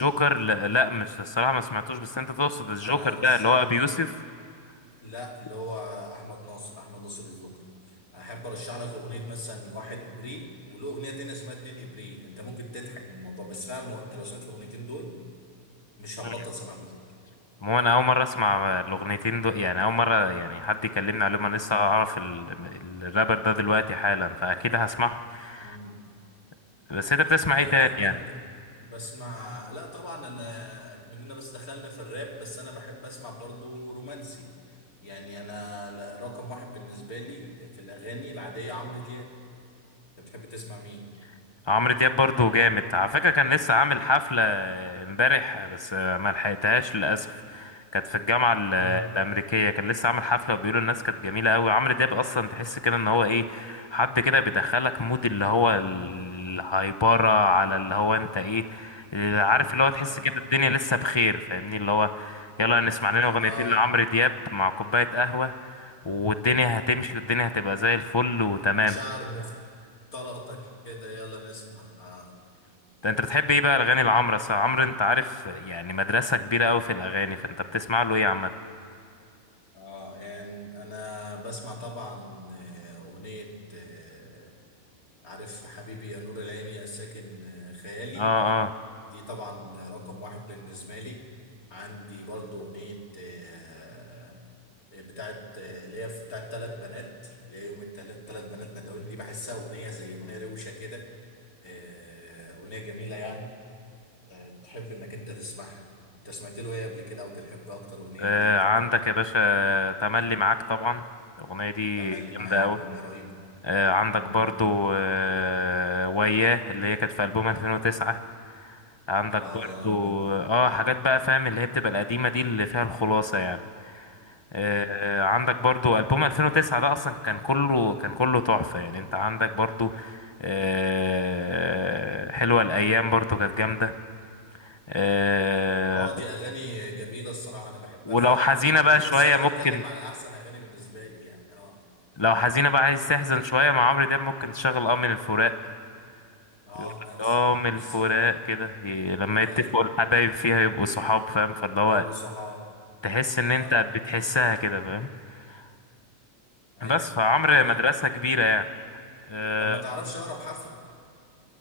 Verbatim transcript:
جوكر، لا, لا مش الصراحة ما سمعتوش، بس انت تقصد الجوكر ده اللي هو ابي يوسف. لا، اللي هو احمد ناصر احمد ناصر الجوكر. احب ارشح لك اغنيه مثلا واحد ابريل، والاغنيه تانية اسمها اتنين ابريل. انت ممكن تضحك من الموضوع، بس فعلا انت لو سمعت الاغنيتين دول مش هتبطل سماع مزيكا. ما هو انا اول مرة اسمع الاغنيتين دول، يعني اول مرة يعني حد يكلمني عليهم، انا لسه اعرف ال- الرابر ده دلوقتي حالا، فاكيد هسمعه. بس انت بتسمع ايه تاني يعني؟ بسمع. لا طبعا انا مننا بس دخلنا في الراب، بس انا بحب اسمع برضه رومانسي. يعني انا لا- رقم واحد بالنسبه لي في الاغاني العاديه عمرو دياب. انت بتحب تسمع مين؟ عمرو دياب برضه جامد على فكرة، كان لسه عامل حفلة امبارح بس ما لحقتهاش للأسف. كانت في الجامعة ال- الأمريكية، كان لسه عامل حفلة وبيقولوا الناس كانت جميلة أوي. عمرو دياب أصلا تحس كده إن هو إيه، حد كده بيدخلك مود اللي هو الهايبرة على اللي هو أنت إيه، عارف اللي هو تحس كده الدنيا لسه بخير، فاهمني اللي هو يلا نسمع لنا أغنيتين اه. لعمرو دياب مع كوباية قهوة، والدنيا هتمشي والدنيا هتبقى زي الفل وتمام. مشاعر مختلطه كده، يلا نسمع اه. ده انت بتحب ايه بقى الاغاني لعمرو؟ اصل عمرو انت عارف يعني مدرسه كبيره قوي في الاغاني، فانت بتسمع له ايه عامه؟ اه يعني انا بسمع طبعا آه، اغنيه آه، عارف حبيبي يا نور العين يا ساكن آه، اه خيالي. اه. دي طبعا رقم واحد بالنسبة لي. عندي برضو أغنية آه، بتاعت آه، اللي هي بتاعت تلات بنات، اللي هي يوم التلات تلات بنات ندعوني. دي بحسها أغنية زي أغنية روشة كده. آه، أغنية جميلة يعني. آه، تحب إنك أنت تسمعها. أنت سمعت له إيه قبل كده، أو بتحب أكتر أغنية ليه آه، بتحبها؟ عندك يا باشا تملي معاك طبعا، الاغنيه دي تملي جامده معاك قوي. أغنية رهيبة. آه عندك برضو آه وياه اللي هي كانت في ألبوم ألفين وتسعة. عندك آه برضو يا. اه حاجات بقى فاهم اللي هي بتبقى القديمه دي اللي فيها الخلاصه يعني. آه، عندك برضو ألبوم ألفين وتسعة ده أصلا كان كله كان كله تحفة يعني. أنت عندك برضو آه، حلوة الأيام برضو كانت جامدة. آه، اه دي أغاني جميلة الصراحة، أنا بحبها ولو فعلا. حزينة بقى ويمكن شوية الصراحة بتعلم ممكن، على أحسن أغاني بالنسبة لي يعني اه. لو حزينة بقى عايز تحزن شوية مع عمرو دياب ممكن تشغل اه من الفراق. اه اه مثلا من مثلا. الفراق كده ي- لما يتفقوا ايوه الحبايب فيها يبقوا صحاب، فاهم؟ فاللي هو يبقوا صحاب. تحس إن أنت اه بتحسها كده، فاهم؟ بس ايوه. فعمرو طيب مدرسة كبيرة يعني. طب ما آه، تعرفش اقرب حفله؟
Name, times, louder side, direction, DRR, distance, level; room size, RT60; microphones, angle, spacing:
voice 1, 0.0-4.1 16.2-16.3 17.6-25.8 26.9-28.2 41.7-65.5 65.8-69.0 73.0-78.5 88.2-88.7 108.2-111.0 111.4-112.8 113.6-118.2 118.6-118.8 119.1-123.6 123.9-124.1 124.5-134.0 134.9-136.1 138.1-139.8 142.2-145.5 146.8-146.9 147.2-152.0 153.0-155.1 155.5-155.6 156.8-158.0 158.2-158.7 159.3-159.8, left 3 dB, 40° left, 10 dB, 0.4 m, -24 dB
voice 2, 2.8-3.8 5.0-7.6 7.9-15.2 16.0-17.0 21.6-21.8 25.6-25.9 27.4-28.4 28.8-34.5 35.0-39.3 40.2-41.0 48.7-49.0 60.0-60.4 63.0-63.8 68.8-69.5 70.1-72.3 79.7-84.6 85.2-88.3 89.1-91.2 91.7-94.4 94.9-101.1 101.6-103.6 104.3-105.8 106.2-108.5 112.0-113.3 114.1-114.4 119.3-120.4 124.6-124.9 135.9-141.8 146.7-147.4 147.6-148.1 149.4-149.7 151.8-152.6 153.5-153.9 156.8-157.8 159.6-160.9, left 1 dB, 75° left, 0 dB, 3.5 m, -39 dB
25.0 x 22.0 x 7.7 m, 2.3 s
omnidirectional pair, 1.5 m